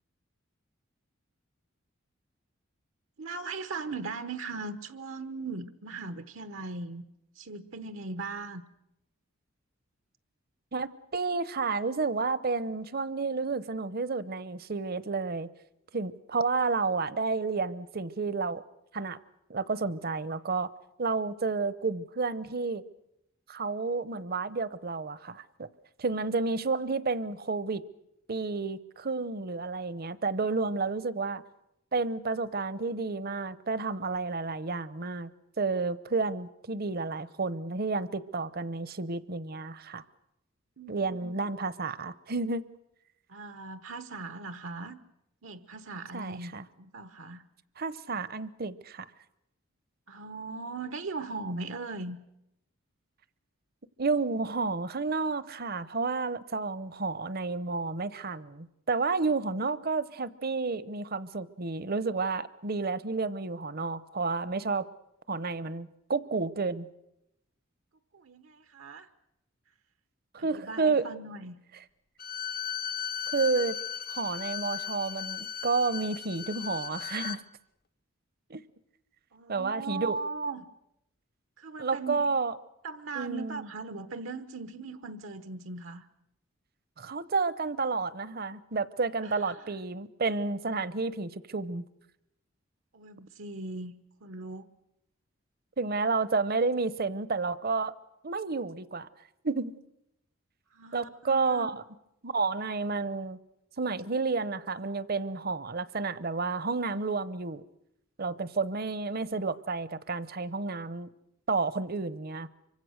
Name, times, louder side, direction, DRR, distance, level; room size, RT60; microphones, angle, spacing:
voice 1, 3.2-7.0 7.3-8.6 40.8-41.4 43.3-45.0 45.4-46.5 46.8-47.4 50.1-52.2 59.8-60.0 68.1-69.1 70.4-71.6 79.3-80.7 81.6-82.3 82.8-86.1 89.2-89.7 92.9-93.9 94.2-94.7 100.7-101.7, right 3 dB, 80° right, 9 dB, 1.1 m, -39 dB
voice 2, 10.7-15.5 15.9-18.6 18.9-19.2 19.5-20.7 21.0-22.8 23.5-25.7 26.0-27.8 28.3-31.4 31.9-35.3 35.6-40.0 40.9-42.6 46.1-46.6 47.8-49.1 54.0-64.8 65.3-66.9 70.3-71.1 73.3-73.8 74.1-77.4 78.5-78.6 79.5-80.2 81.8-82.5 83.2-83.7 87.0-91.9 95.8-97.9 98.2-99.1 99.4-99.7 100.9-101.8 102.2-103.4 103.8-107.6 108.2-111.1 111.5-112.5, right 4 dB, 50° right, 16 dB, 0.8 m, -31 dB
Bowed string instrument, 72.2-77.4, left 9 dB, 50° left, 0.9 m, -36 dB
25.5 x 24.0 x 6.5 m, 0.84 s
head